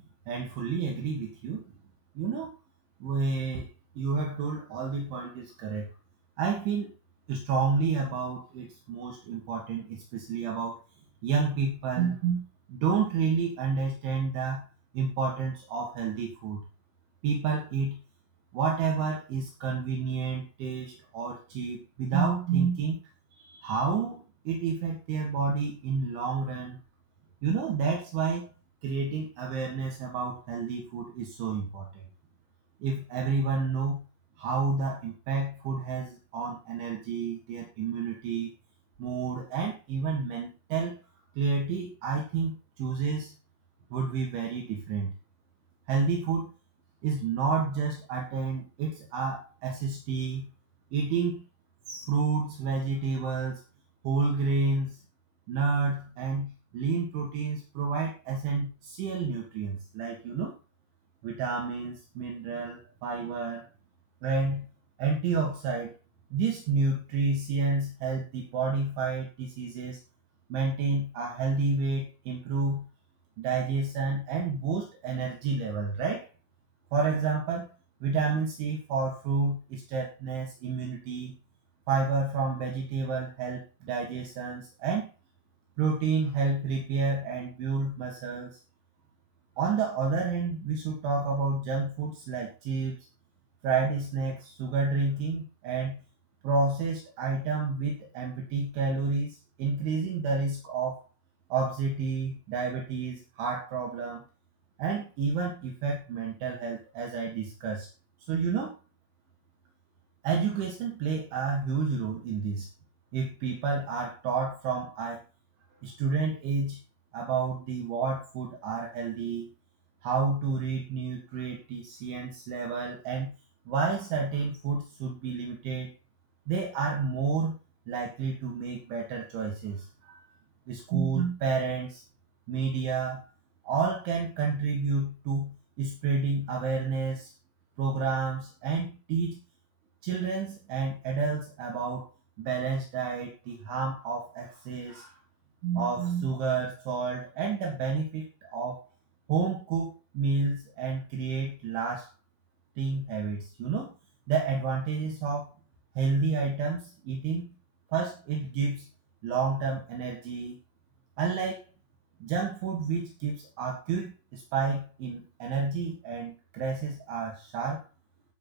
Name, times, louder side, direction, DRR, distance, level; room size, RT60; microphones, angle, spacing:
voice 1, 0.3-1.6 2.2-2.5 3.0-3.7 4.0-5.9 6.4-6.9 7.3-10.8 11.2-14.7 14.9-16.6 17.2-18.0 18.5-23.0 23.4-26.8 27.4-28.5 28.8-32.1 32.8-34.0 34.4-38.5 39.0-41.0 41.4-43.3 43.9-45.1 45.9-46.5 47.0-50.5 50.9-51.4 51.9-53.6 54.0-55.0 55.5-60.6 61.2-63.7 64.2-64.7 65.0-66.0 66.3-70.0 70.5-72.9 73.4-76.3 76.9-77.7 78.0-81.3 81.9-85.1 85.8-88.6 89.6-93.0 93.6-96.0 96.4-101.0 101.5-104.2 104.8-107.9 108.3-108.8 110.2-112.7 113.1-115.2 115.8-116.8 117.1-119.5 120.0-123.3 123.7-125.9 126.5-127.6 127.9-130.2 130.7-132.0 132.5-133.2 133.6-137.3 137.8-139.4 140.0-142.1 142.4-145.1 145.6-148.9 149.3-152.1 152.8-153.9 154.3-155.5 156.0-157.5 157.9-158.9 159.2-160.6 161.2-161.6 162.2-167.8, right 5 dB, 70° right, 0 dB, 5.0 m, -30 dB
17.5 x 7.4 x 4.2 m, 0.30 s
omnidirectional pair, 5.8 m